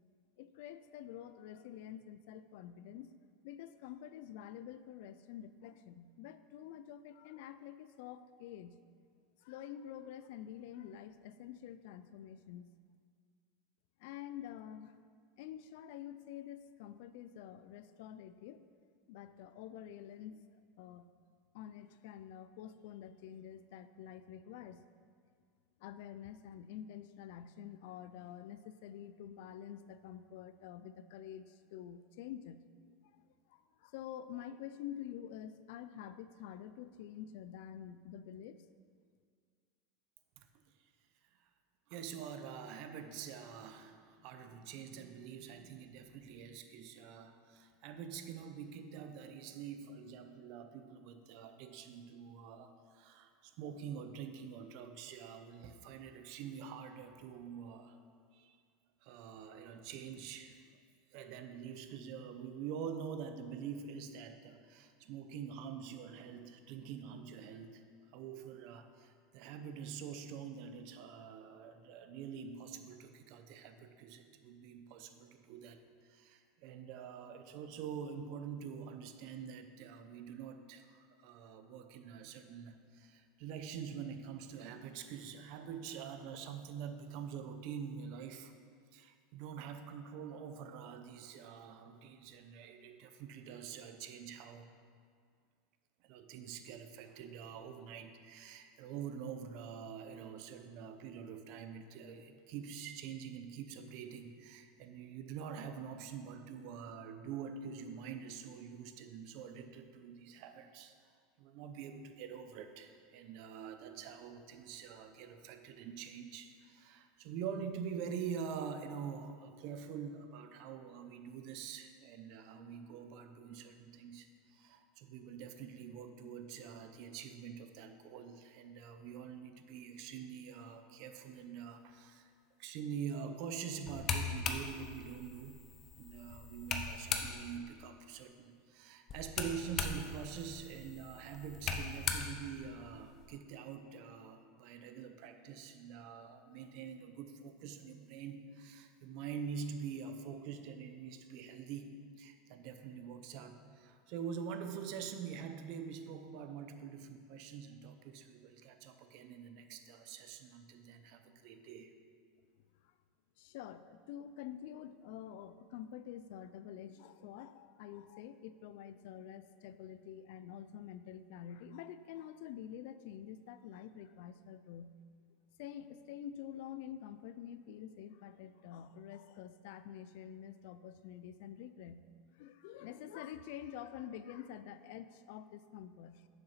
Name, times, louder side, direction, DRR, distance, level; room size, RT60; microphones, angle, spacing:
voice 1, 0.4-3.2 3.4-8.7 9.4-12.7 14.0-15.0 15.4-18.6 19.1-20.4 20.8-21.1 21.5-24.8 25.8-32.6 33.1-38.6 162.8-162.9 163.4-174.9 175.6-182.0 182.3-186.3, left 10 dB, 70° left, 13 dB, 0.4 m, -48 dB
voice 2, 41.9-58.0 58.3-58.6 59.0-60.6 61.1-67.8 68.1-75.8 76.0-88.5 88.9-94.7 96.0-111.0 111.4-132.3 132.6-135.6 136.0-161.9, right 7 dB, 55° right, 8 dB, 0.7 m, -46 dB
sound 1, 133.9-137.6 139.1-143.3, left 5 dB, 30° left, 0.7 m, -40 dB
6.9 x 6.7 x 5.7 m, 2.1 s
supercardioid pair, 145°, 0 cm